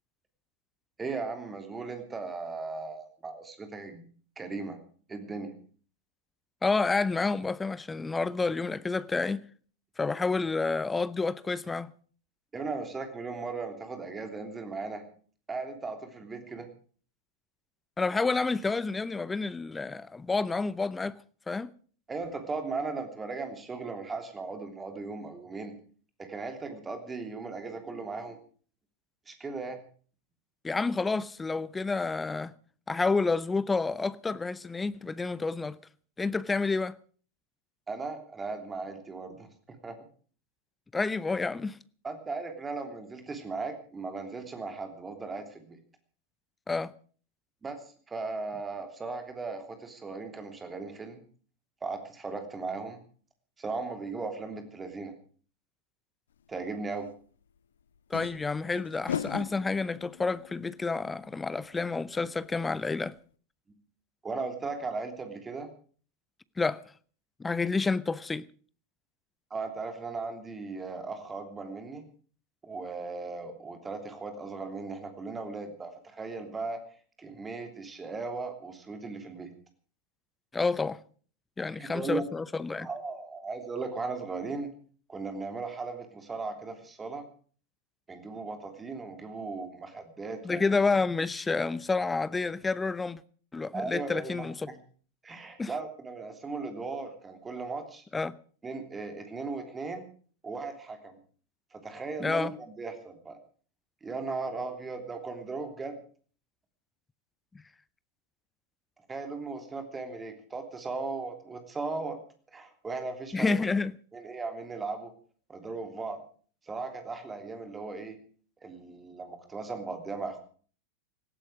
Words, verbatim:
ايه يا عم مشغول انت مع اسرتك الكريمه؟ ايه الدنيا؟ اه، قاعد معاهم بقى، فاهم؟ عشان النهارده اليوم الاجازه بتاعي، فبحاول آه، اقضي وقت كويس معاهم. يا ابني انا بشترك مليون مره لما تاخد اجازه انزل معانا. قاعد انت على طول في البيت كده. انا بحاول اعمل توازن يا ابني ما بين ال- آه، بقعد معاهم وبقعد معاكم، فاهم؟ ايوه انت بتقعد معانا لما بتبقى راجع من الشغل ما بنلحقش نقعدوا بنقعدوا يوم او يومين. لكن عيلتك بتقضي يوم الاجازه كله معاهم. مش كده يعني؟ يا عم خلاص لو كده، آه، احاول اظبطها اكتر بحيث ان ايه تبقى الدنيا متوازنه اكتر. انت بتعمل ايه بقى؟ انا انا قاعد مع عيلتي برضه. طيب اهو يا عم. انت عارف ان انا لو ما نزلتش معاك ما بنزلش مع حد، بفضل قاعد في البيت. اه. بس فبصراحة كده اخواتي الصغيرين كانوا مشغلين فيلم، فقعدت اتفرجت معاهم. بصراحة هما بيجيبوا افلام بنت لذينة، تعجبني اوي. طيب يا عم حلو، ده احسن احسن حاجه انك تتفرج في البيت كده مع مع الافلام او مسلسل كده مع العيله. وانا قلت لك على عيلتي قبل كده. لا، ما حكيتليش عن التفاصيل. اه انت عارف ان انا عندي آه، اخ اكبر مني و... وثلاث اخوات اصغر مني، احنا كلنا اولاد بقى، فتخيل بقى كمية الشقاوة والصوت اللي في البيت. اه طبعا، يعني عايز خمسه اقول لك، بس ما شاء الله يعني. اه عايز اقول لك واحنا صغيرين كنا بنعملها حلبة مصارعة كده في الصالة. بنجيبوا بطاطين ونجيبوا مخدات ده و... كده بقى مش مصارعة عادية، ده كده الرويال رامبل بقى، اللي هي ايوه تلاتين ايوه. مصارعة. لا كنا بنقسمه لادوار، كان كل ماتش اه. اتنين اه اتنين واتنين وواحد حكم. فتخيل بقى اللي اه. كان بيحصل بقى. يا نهار ابيض لو كنا بنضربه بجد. تخيل امي وسطنا بتعمل ايه، بتقعد تصوت وتصوت واحنا مفيش فرق بين ايه عاملين نلعبه ونضربه في بعض. بصراحه كانت احلى ايام اللي هو ايه، اللي لما كنت مثلا بقضيها مع اخويا.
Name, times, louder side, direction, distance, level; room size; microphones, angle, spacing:
voice 1, 1.0-4.0 4.4-4.8 5.1-5.5 12.5-15.0 15.5-16.7 22.1-25.7 26.2-28.4 29.3-29.8 37.9-39.5 39.8-40.0 42.0-45.8 47.6-51.2 51.8-53.0 53.6-55.1 56.5-57.1 64.2-65.7 69.5-72.0 72.6-76.8 77.2-79.5 81.7-82.3 82.8-84.7 85.1-87.2 88.1-90.6 93.7-94.7 95.2-98.0 98.6-100.1 100.4-101.2 101.7-103.4 104.0-105.9 109.1-112.2 112.5-113.5 114.1-115.1 115.5-116.2 116.7-118.2 118.6-120.4, right 4 dB, 15° right, 3.2 m, -37 dB
voice 2, 6.6-9.4 10.0-11.9 18.0-21.2 21.5-21.7 30.6-32.5 32.9-35.8 36.2-37.0 40.9-41.8 46.7-46.9 58.1-63.2 66.6-66.8 67.4-68.5 80.5-81.0 81.6-82.9 90.4-93.2 93.5-94.7 95.6-95.7 98.1-98.4 102.2-102.5 107.5-107.6 113.3-114.0, left 4 dB, 10° left, 0.7 m, -29 dB
sound 1, 56.6-56.7 58.0-62.5 62.7-62.8 63.2-63.3, left 8 dB, 65° left, 0.7 m, -40 dB
18.0 x 15.5 x 4.9 m
figure-of-eight pair, 90°, 0 cm